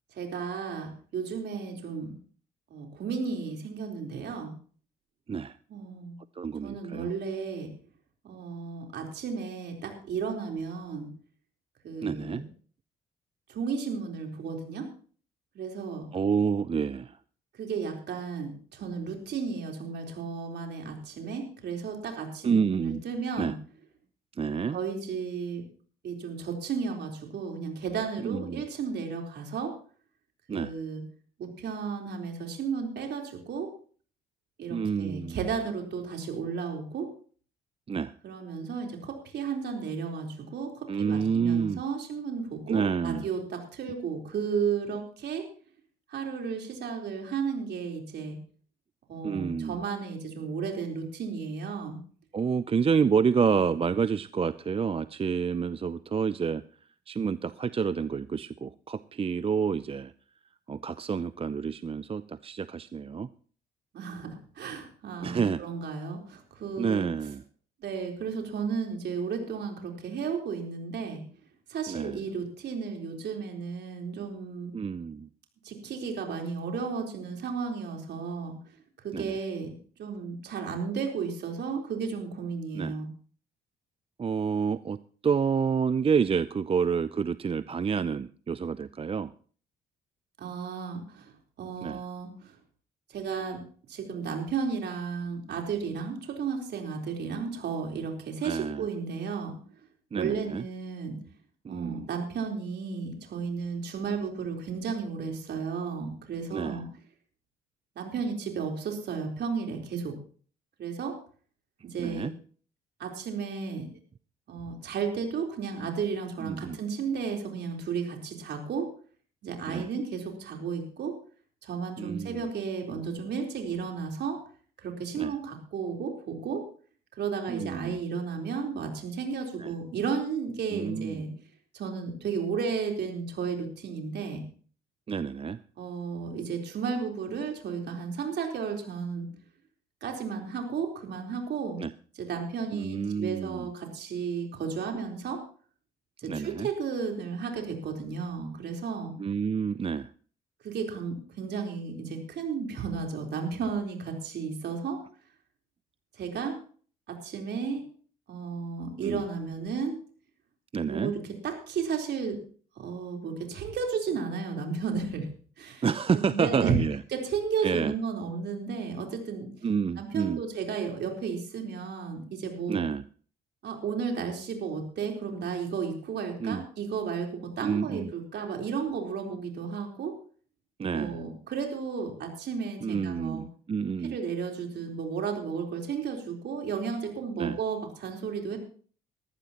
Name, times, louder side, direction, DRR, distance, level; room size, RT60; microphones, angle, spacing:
voice 1, 0.1-2.1 2.7-4.5 5.7-6.2 6.6-7.7 8.2-11.1 11.8-12.5 13.5-14.9 15.5-16.1 17.5-23.6 24.5-25.6 26.0-29.7 30.5-31.0 31.4-33.7 34.6-37.1 38.2-45.5 46.1-48.4 49.1-52.0 63.9-67.1 67.8-71.2 71.7-74.7 75.6-78.6 79.0-79.7 80.0-83.1 90.4-91.3 91.6-92.6 93.1-93.6 93.9-99.6 100.1-101.2 101.7-106.8 108.0-110.2 110.8-111.2 111.8-112.3 113.0-113.9 114.5-118.9 119.4-121.1 121.6-124.4 124.8-126.6 127.2-131.3 131.7-134.4 135.8-139.3 140.0-141.8 142.2-145.4 146.2-149.1 150.6-155.0 156.1-156.6 157.1-157.9 158.3-160.0 160.7-162.4 162.8-165.3 165.6-165.8 166.1-166.8 167.1-169.5 170.0-172.8 173.6-180.1 180.9-183.4 184.0-188.6, right 6 dB, 60° right, 2 dB, 4.0 m, -33 dB
voice 2, 6.4-7.1 12.0-12.4 16.1-17.2 22.4-23.0 23.4-23.5 24.4-24.8 28.2-28.6 30.5-30.7 34.7-35.4 37.9-38.1 40.9-41.8 42.7-43.3 49.2-49.8 52.3-56.6 57.1-60.1 60.7-63.3 65.2-65.6 66.8-67.4 71.9-72.2 74.7-75.3 79.1-79.4 82.7-83.0 84.2-85.0 85.2-89.3 91.8-92.0 98.4-98.9 100.1-100.6 101.6-102.1 106.5-106.8 112.0-112.3 116.4-116.8 119.7-119.9 122.0-122.5 125.1-125.3 127.5-128.0 129.6-129.7 130.7-131.2 135.1-135.6 141.8-141.9 142.7-143.7 146.2-146.7 149.2-150.1 159.0-159.2 160.7-161.1 165.8-167.0 167.6-167.9 169.6-170.4 172.7-173.0 176.4-176.6 177.6-178.1 180.8-181.2 182.8-184.2 187.4-187.6, right 6 dB, 30° right, 16 dB, 0.6 m, -29 dB
19.5 x 14.0 x 3.0 m, 0.44 s
hypercardioid pair, 50°, 20 cm